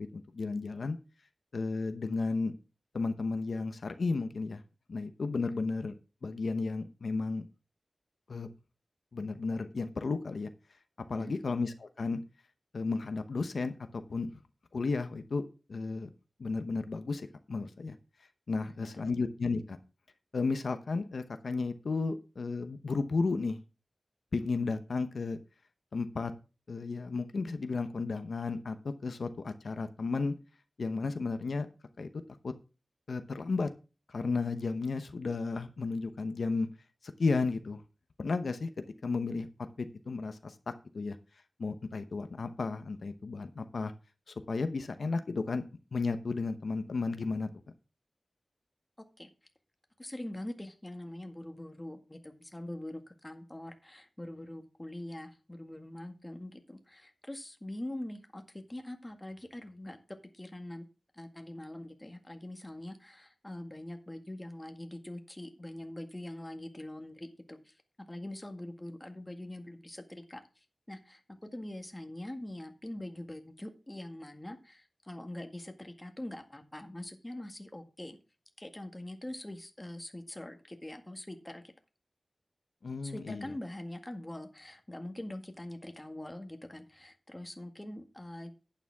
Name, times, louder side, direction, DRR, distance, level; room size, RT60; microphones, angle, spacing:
voice 1, 0.1-1.0 1.5-2.5 2.9-4.6 4.9-5.9 6.2-7.4 8.3-8.5 9.1-10.5 11.1-12.2 12.7-14.3 14.7-15.4 15.7-16.1 16.4-18.0 18.5-19.8 20.3-23.6 24.3-25.4 25.9-26.3 26.7-30.3 30.8-31.7 32.0-32.1 32.4-32.5 33.1-33.7 34.1-36.7 37.2-37.8 38.2-38.7 39.0-39.5 39.8-40.5 40.9-41.2 41.6-43.9 44.3-45.6 45.9-47.5 82.8-83.5, left 4 dB, 90° left, 9 dB, 0.9 m, -33 dB
voice 2, 18.6-19.0 49.2-49.3 50.0-60.8 61.1-67.8 68.1-78.2 78.6-81.7 83.0-88.6, left 1 dB, 20° left, 5 dB, 1.9 m, -43 dB
11.0 x 9.2 x 3.6 m, 0.32 s
wide cardioid pair, 80°, 0 cm